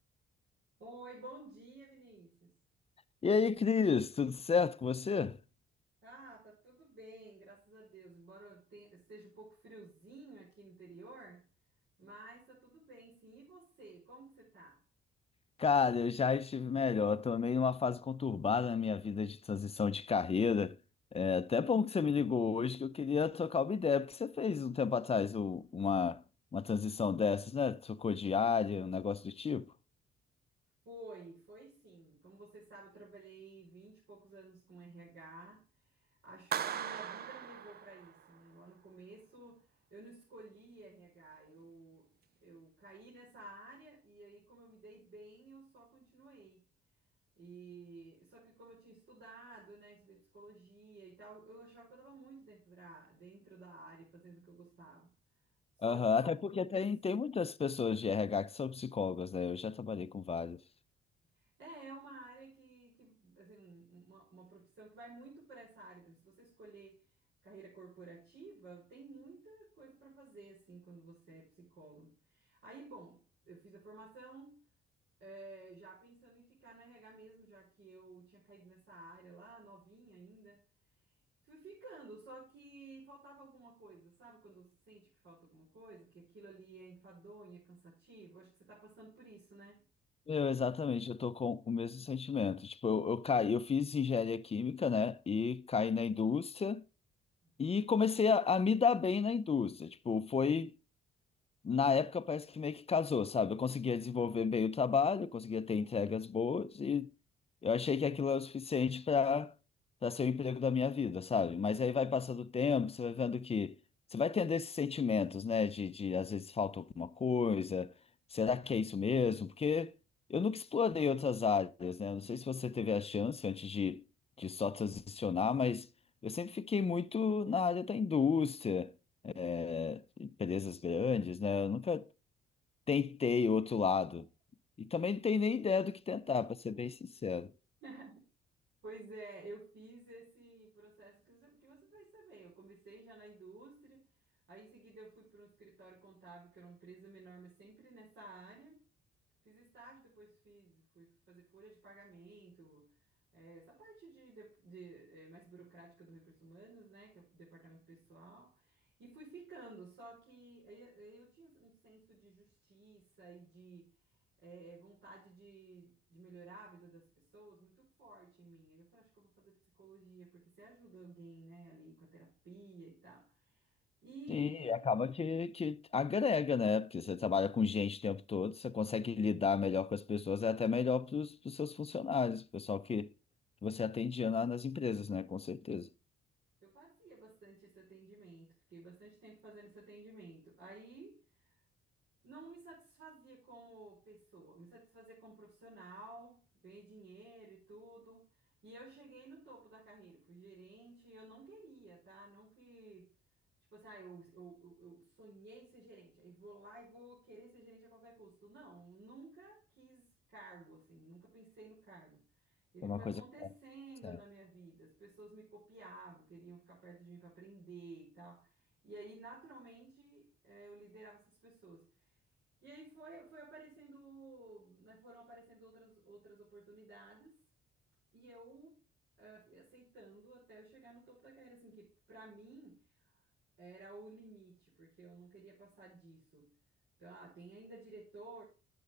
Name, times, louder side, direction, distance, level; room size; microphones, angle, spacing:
voice 1, 0.8-2.5 6.0-11.5 12.0-14.8 30.8-42.1 42.4-46.7 47.3-55.2 55.8-56.9 61.3-67.0 67.4-74.6 75.2-80.6 81.4-89.8 97.4-97.5 137.0-137.2 137.8-138.3 138.8-144.0 144.5-148.8 149.4-152.9 153.3-163.9 164.4-173.7 174.0-175.0 186.6-191.6 192.2-203.1 203.7-221.8 222.6-227.4 228.1-228.8 229.2-233.1 233.6-236.5 237.0-238.4, right 2 dB, 70° right, 5.1 m, -54 dB
voice 2, 3.2-5.4 15.6-20.8 21.1-26.2 26.5-29.7 55.8-60.6 90.3-96.8 97.6-100.7 101.6-107.1 107.6-109.5 110.0-113.8 114.1-117.9 118.3-119.9 120.3-124.0 124.4-125.9 126.2-128.9 129.2-132.0 132.9-134.3 134.8-137.5 174.3-183.1 183.6-185.9 212.8-213.2 214.0-214.2, left 5 dB, 30° left, 0.6 m, -32 dB
Clapping, 36.5-38.4, right 8 dB, 50° right, 0.6 m, -39 dB
11.0 x 8.3 x 3.6 m
cardioid pair, 90°, 20 cm